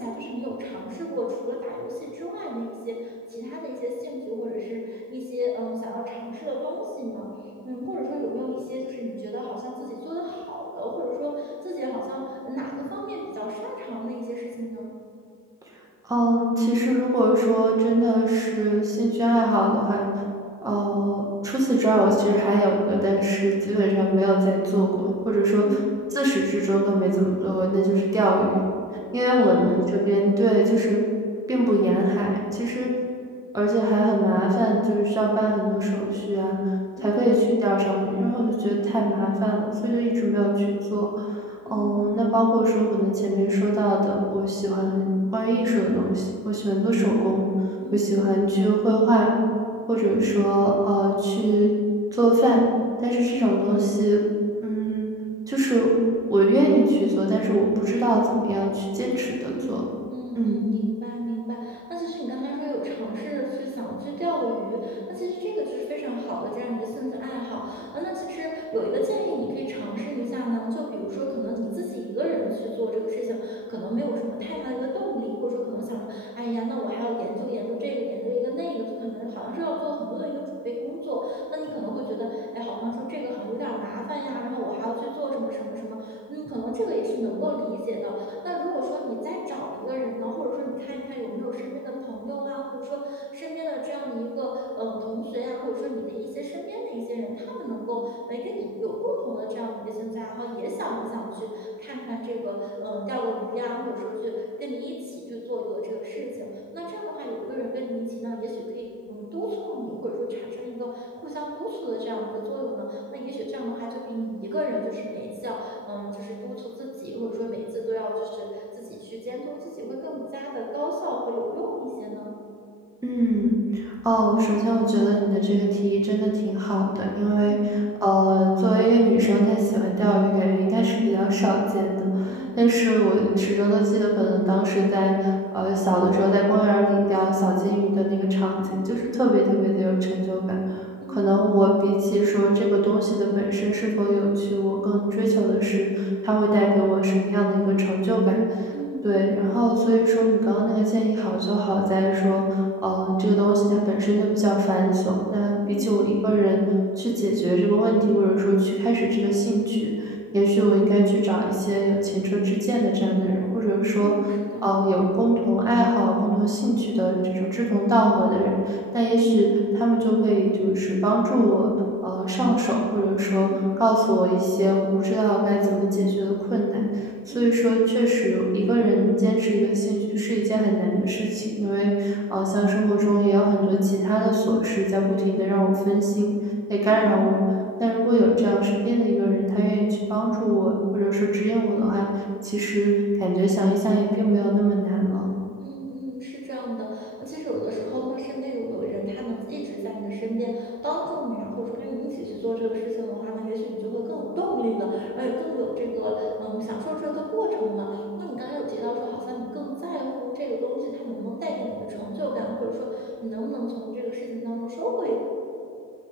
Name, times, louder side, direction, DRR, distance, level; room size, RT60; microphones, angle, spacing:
voice 1, 0.0-7.3 7.6-14.9 25.6-25.9 29.4-29.9 37.0-37.4 41.6-42.1 46.9-47.4 47.8-48.3 50.1-50.4 53.2-53.5 59.4-122.3 127.4-127.7 132.3-132.8 141.0-141.3 148.7-149.0 155.6-156.0 164.0-164.7 169.1-169.3 173.4-173.6 177.3-177.5 186.9-187.1 195.6-215.1, equal, 30° right, -3 dB, 1.2 m, -31 dB
voice 2, 16.1-20.2 20.6-25.8 26.1-28.6 29.1-31.0 31.5-32.9 33.5-45.0 45.3-47.4 47.9-49.4 49.9-51.7 52.1-52.6 53.0-54.2 54.6-55.1 55.5-55.9 56.3-59.8 60.3-60.6 123.0-148.7 149.0-156.6 157.0-164.3 164.6-171.7 172.0-195.3, right 1 dB, 10° right, -3 dB, 1.3 m, -21 dB
11.0 x 6.0 x 3.6 m, 2.3 s
wide cardioid pair, 145°, 34 cm